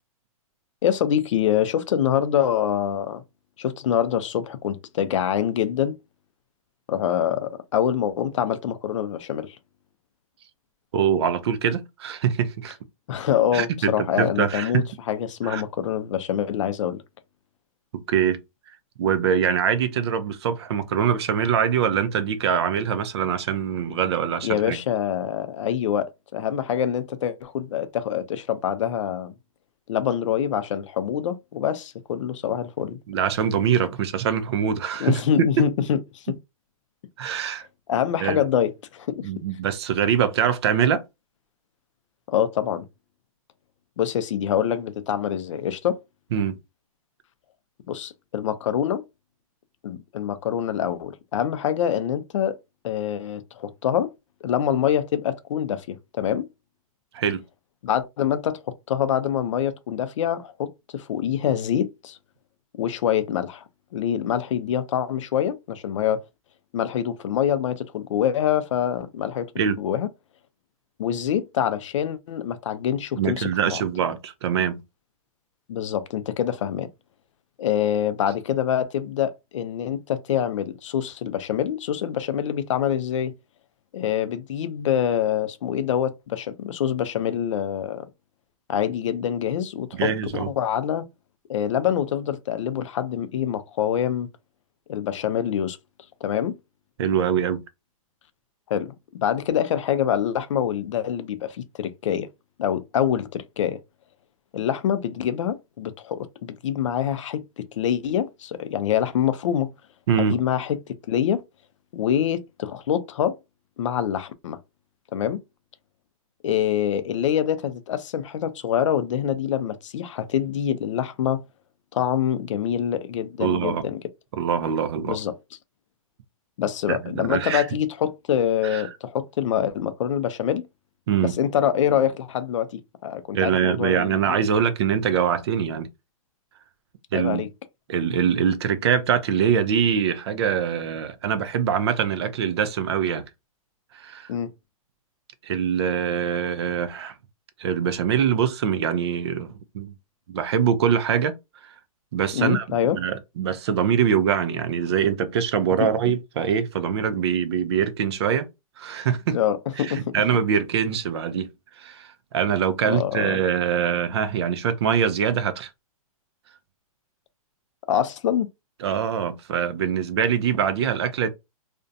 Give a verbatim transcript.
يا صديقي، شفت النهاردة شفت النهاردة الصبح كنت جعان جدا. آه، أول ما قمت عملت مكرونة بالبشاميل. وعلى طول كده. اه انت بصراحة يعني أنا بتفتح. بموت في حاجة اسمها مكرونة بالبشاميل اللي عايز أقولك. اوكي. وب... يعني عادي تضرب الصبح مكرونه بشاميل عادي، ولا انت ديك عاملها مثلا عشان غدا ولا عشان يا حاجه؟ باشا، أي وقت أهم حاجة إن أنت تاخد, تاخد تشرب بعدها لبن رايب عشان الحموضة، وبس كله صباح الفل. ده عشان ضميرك مش عشان الحموضه. أهم حاجة الدايت. بس غريبه، بتعرف تعملها؟ اه طبعا. بص يا سيدي هقولك بتتعمل ازاي قشطة. امم. بص المكرونة المكرونة الأول أهم حاجة إن أنت آه، تحطها لما المية تبقى تكون دافية، تمام. حلو. بعد ما أنت تحطها، بعد ما المية تكون دافية، حط فوقيها زيت وشوية ملح. ليه الملح؟ يديها طعم شوية عشان المية، الملح يدوب في المية، المية تدخل جواها فالملح يدخل حلو. جواها. والزيت علشان ما تعجنش ما وتمسك في تلزقش في بعض. بعض، تمام. بالظبط انت كده فاهمان. آه بعد كده بقى تبدأ إن أنت تعمل صوص البشاميل. صوص البشاميل اللي بيتعمل إزاي؟ آه بتجيب آه اسمه إيه دوت بشا... صوص بشاميل آه عادي جدا جاهز، جاهز اهو. وتحطه على آه لبن، وتفضل تقلبه لحد ما إيه ما قوام البشاميل يظبط، تمام. حلو قوي قوي. حلو. بعد كده آخر حاجة بقى اللحمة، وده اللي بيبقى فيه التركاية أو أول تركاية. اللحمة بتجيبها بتحط بتجيب معاها حتة ليا، يعني هي لحمة مفرومة. هتجيب امم. معاها حتة ليا وتخلطها مع اللحمة، تمام. إيه الليا ديت هتتقسم حتت صغيرة، والدهنة دي لما تسيح هتدي للحمة طعم جميل جدا جدا الله جدا. الله الله الله. بالظبط. بس بقى لما انت بقى تيجي تحط تحط الم- المكرونة البشاميل. بس انت رأ- ايه رأيك لحد دلوقتي؟ آه، كنت عارف موضوع يعني انا عايز ال... اقول لك ان انت جوعتني يعني. عيب ال عليك. ال ال التركايه بتاعتي اللي هي دي حاجه. انا بحب عامه الاكل الدسم قوي يعني. مم. ال- البشاميل، بص يعني بحبه كل حاجه. بس انا مم. ايوه. بس ضميري بيوجعني، يعني زي انت بتشرب وراه رايب فايه، فضميرك بي بي بيركن شويه. اه. انا ما بيركنش بعديه. انا لو كلت اه آه، ها يعني شويه ميه زياده هتخ. اصلا. اه، فبالنسبه لي دي بعديها الاكله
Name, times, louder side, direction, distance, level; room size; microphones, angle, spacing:
voice 1, 0.8-3.2 3.6-6.0 6.9-9.6 13.1-17.0 24.4-29.3 29.9-33.0 35.0-36.4 37.9-39.3 42.3-42.9 44.0-46.0 47.9-49.0 49.8-52.6 52.8-54.1 54.4-56.5 57.8-62.2 62.8-63.6 63.9-66.2 66.7-69.5 69.8-70.1 71.0-73.8 75.7-76.9 77.6-83.3 83.9-88.1 88.7-91.0 91.5-94.3 94.9-95.8 96.2-96.6 98.7-98.9 99.2-102.3 102.6-103.8 104.5-109.7 110.2-111.4 111.9-113.4 113.8-114.6 115.1-115.4 116.4-121.4 121.9-124.0 125.0-125.3 126.6-130.7 131.2-134.4 137.1-137.5 144.3-144.5 152.3-153.0 155.8-155.9 159.3-160.4 162.8-163.4 167.9-168.5, left 10 dB, 55° left, 0.4 m, -25 dB
voice 2, 10.9-12.8 13.5-14.7 15.4-15.6 18.1-18.4 19.0-24.8 33.1-35.1 35.6-35.7 37.2-37.7 38.2-38.4 39.2-41.0 46.3-46.6 57.1-57.4 69.6-69.8 73.2-74.8 89.9-90.5 97.0-97.6 110.1-110.4 123.4-123.8 124.4-125.2 126.9-127.7 128.6-128.9 131.1-131.3 133.3-135.9 137.1-137.5 137.9-143.2 143.9-144.3 145.4-147.1 147.6-149.9 150.3-151.3 151.6-151.7 152.1-152.6 152.9-158.5 158.8-159.4 159.8-161.5 161.8-165.7 168.8-171.3, right 8 dB, 45° right, 0.4 m, -23 dB
2.5 x 2.1 x 2.5 m
hypercardioid pair, 160°, 19 cm